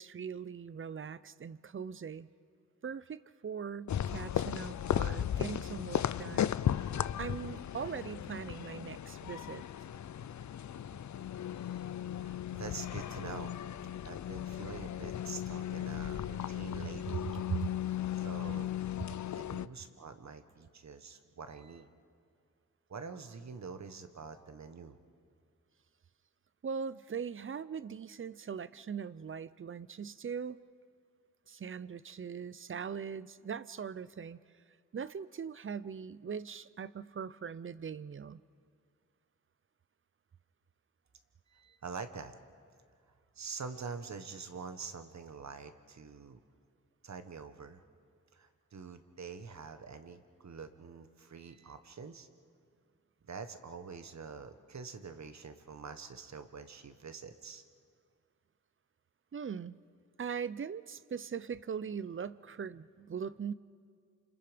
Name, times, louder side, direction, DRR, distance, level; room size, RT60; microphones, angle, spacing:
voice 1, 0.0-2.3 2.8-6.5 7.2-9.6 17.5-17.6 26.6-30.6 31.5-34.4 34.9-38.4 59.3-59.8 60.2-63.5, right 6 dB, 40° right, 17 dB, 0.5 m, -40 dB
sound 1, 3.9-19.7, left 10 dB, 65° left, 0.5 m, -36 dB
voice 2, 12.1-13.6 14.0-17.3 18.2-18.7 19.3-21.9 22.9-25.0 41.5-42.3 43.3-46.4 47.0-47.8 48.3-52.3 53.3-57.6, right 5 dB, 60° right, 9 dB, 1.3 m, -46 dB
29.5 x 27.5 x 5.2 m, 2.2 s
wide cardioid pair, 110°, 32 cm